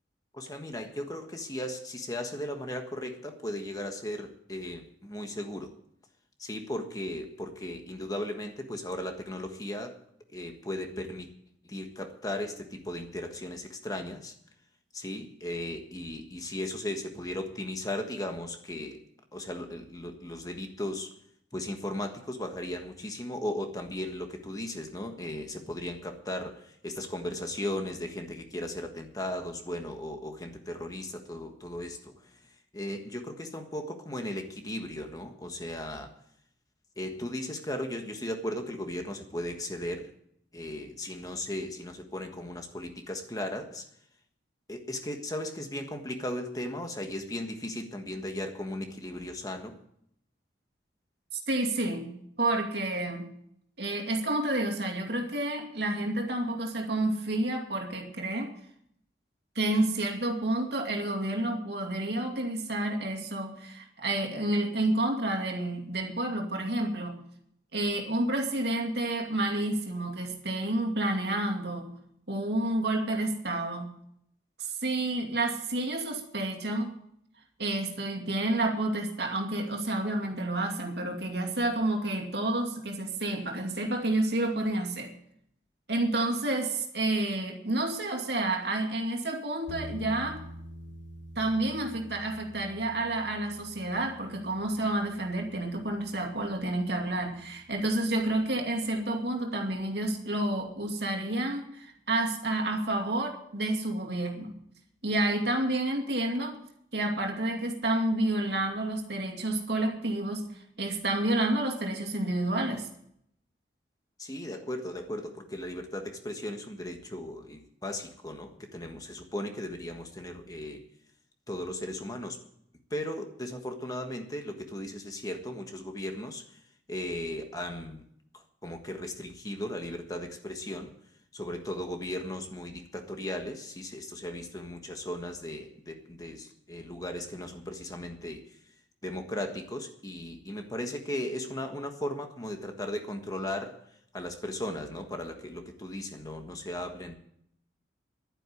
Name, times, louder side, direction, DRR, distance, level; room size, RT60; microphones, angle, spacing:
voice 1, 0.3-5.7 6.4-10.0 10.3-11.3 11.6-14.3 14.9-19.0 19.3-21.1 21.5-32.4 32.7-36.1 37.0-40.1 40.5-43.8 44.7-49.8 114.2-120.8 121.5-122.4 122.9-126.6 126.9-128.1 128.3-130.9 131.3-138.6 139.0-143.8 144.1-147.1, left 1 dB, 20° left, 5 dB, 1.4 m, -36 dB
voice 2, 51.3-53.3 53.8-58.5 59.6-67.2 67.7-71.9 72.3-74.0 74.6-77.0 77.6-85.1 85.9-90.4 91.4-104.5 105.0-106.6 106.9-112.9, right 1 dB, 65° right, 2 dB, 2.4 m, -30 dB
sound 1, 89.7-98.6, right 1 dB, 85° left, 2.5 m, -48 dB
11.5 x 9.9 x 8.5 m, 0.71 s
head